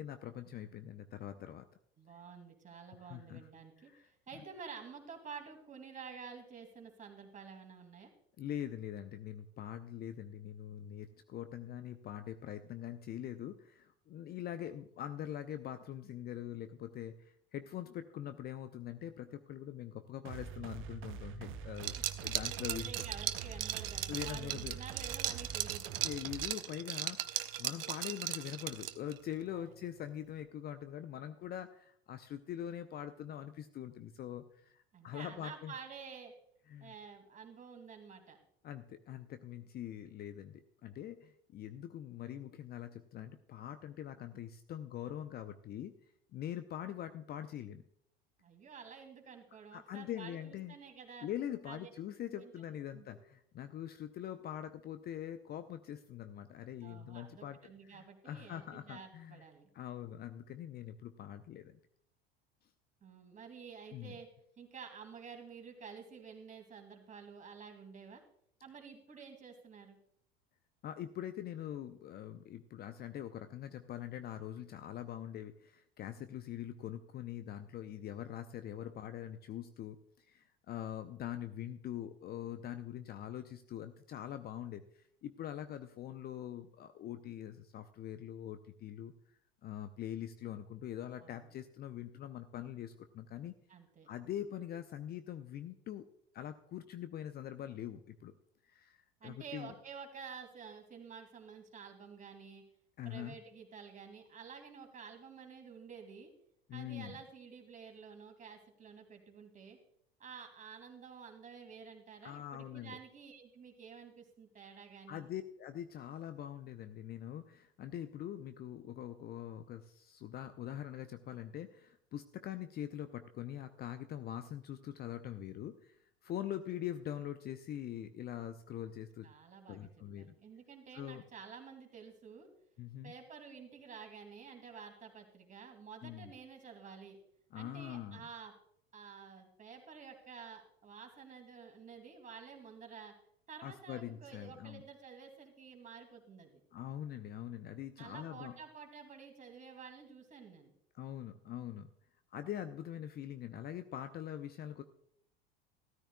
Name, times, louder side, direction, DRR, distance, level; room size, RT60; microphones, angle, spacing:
voice 1, 0.0-1.6 3.0-3.5 3.8-4.1 8.4-22.9 24.1-24.8 26.0-27.3 27.6-35.7 36.7-36.9 38.6-45.9 46.3-47.8 49.7-50.7 51.2-59.4 59.7-61.8 63.9-64.2 70.8-89.1 89.6-93.5 94.1-96.1 96.3-98.3 98.6-99.7 103.0-103.4 106.7-107.2 112.2-113.0 115.1-129.3 129.7-130.3 130.9-131.2 132.8-133.1 136.0-136.3 137.5-138.3 143.6-144.8 146.7-148.5 150.9-151.9 152.3-154.8, left 11 dB, 30° left, 10 dB, 0.7 m, -43 dB
voice 2, 2.0-8.1 22.0-22.1 22.3-25.9 29.5-29.7 34.9-36.3 36.8-38.4 48.4-51.3 51.7-51.9 52.2-52.5 52.9-53.2 56.8-59.7 63.0-64.3 64.6-68.2 68.6-70.0 91.2-91.5 93.7-94.1 99.2-102.6 103.0-106.3 106.7-109.8 110.2-115.2 129.2-129.9 130.2-132.5 133.0-137.2 137.5-138.5 138.9-143.1 143.5-146.6 148.0-150.7, right 6 dB, 25° right, 4 dB, 2.6 m, -51 dB
sound 1, 20.2-26.4, right 8 dB, 40° right, 1.0 m, -45 dB
Liquid, 21.8-29.2, right 13 dB, 65° right, 0.7 m, -38 dB
15.5 x 13.5 x 2.3 m, 0.69 s
figure-of-eight pair, 75°, 31 cm